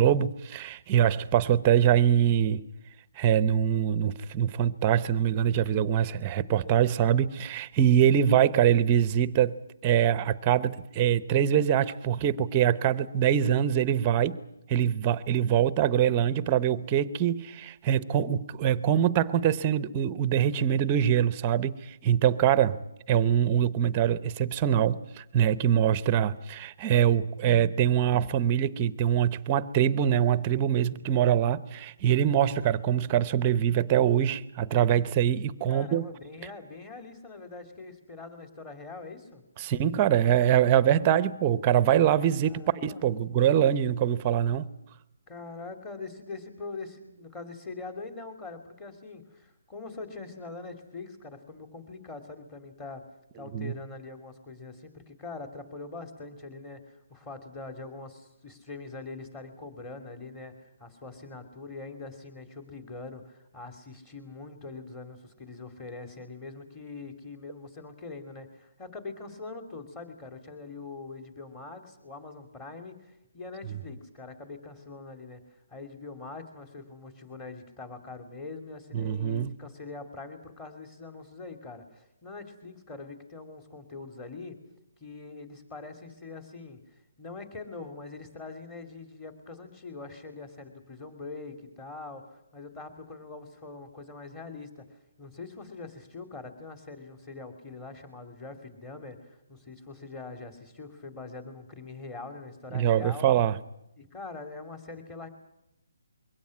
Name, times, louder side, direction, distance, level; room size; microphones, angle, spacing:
voice 1, 0.0-2.6 3.2-14.4 14.7-22.8 23.1-36.1 39.6-44.7 53.5-53.7 78.9-79.5 102.7-103.6, right 10 dB, 20° right, 0.8 m, -24 dB
voice 2, 35.7-39.4 42.4-43.0 45.3-53.1 53.3-75.4 75.7-84.6 85.0-86.8 87.2-103.3 104.0-105.3, left 3 dB, 15° left, 2.5 m, -43 dB
22.5 x 17.0 x 9.6 m
hypercardioid pair, 165°, 0 cm